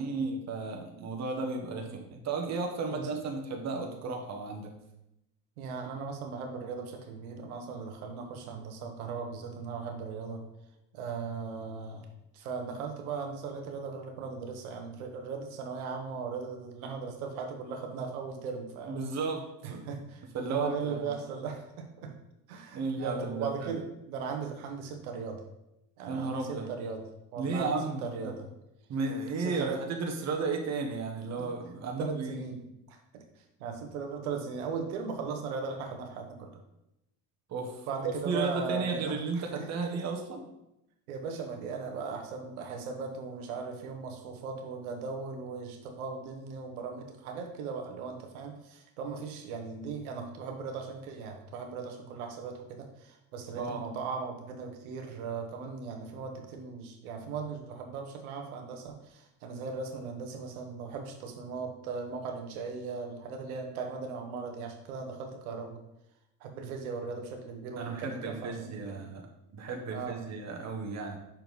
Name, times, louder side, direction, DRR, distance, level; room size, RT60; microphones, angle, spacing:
voice 1, 0.0-4.7 18.9-19.8 20.3-21.1 22.7-23.7 26.1-26.7 27.4-28.4 28.9-32.4 37.5-40.4 53.5-53.8 67.8-69.2 69.5-71.2, right 4 dB, 40° right, 2 dB, 1.3 m, -34 dB
voice 2, 5.6-10.4 10.9-12.1 12.3-19.1 19.6-22.1 22.5-25.4 26.0-27.0 27.3-28.3 29.4-29.8 31.4-31.5 32.0-33.2 33.6-36.6 37.9-39.7 41.1-65.8 66.4-69.1 69.9-70.2, right 5 dB, 85° right, 4 dB, 1.4 m, -38 dB
6.2 x 4.5 x 5.4 m, 0.86 s
supercardioid pair, 95°, 42 cm